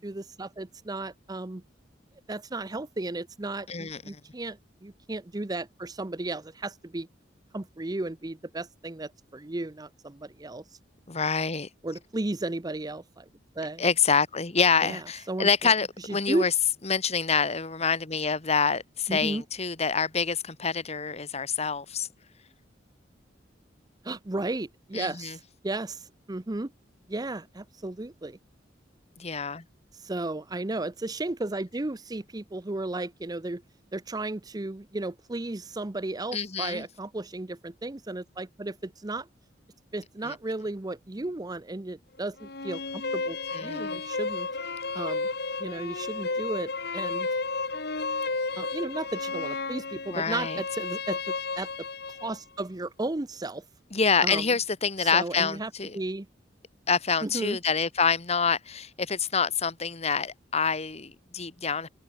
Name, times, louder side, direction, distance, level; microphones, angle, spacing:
voice 1, 0.0-1.6 2.3-7.1 7.5-10.6 11.8-13.3 13.6-13.8 14.8-15.7 16.1-16.5 19.1-19.4 24.0-26.7 27.1-28.4 30.0-33.6 33.9-39.3 39.9-44.5 44.9-45.3 45.6-47.3 48.6-51.2 51.6-53.6 54.2-54.5 55.0-56.3 57.2-57.6, right 2 dB, 20° right, 0.7 m, -34 dB
voice 2, 3.7-4.2 11.1-11.7 13.8-16.5 16.8-22.1 24.9-25.4 29.2-29.6 36.3-36.8 40.2-40.3 43.5-44.0 50.1-50.6 53.9-56.0 56.9-61.9, left 5 dB, 35° left, 1.5 m, -27 dB
sound 1, 42.4-52.4, left 3 dB, 65° left, 2.6 m, -32 dB
head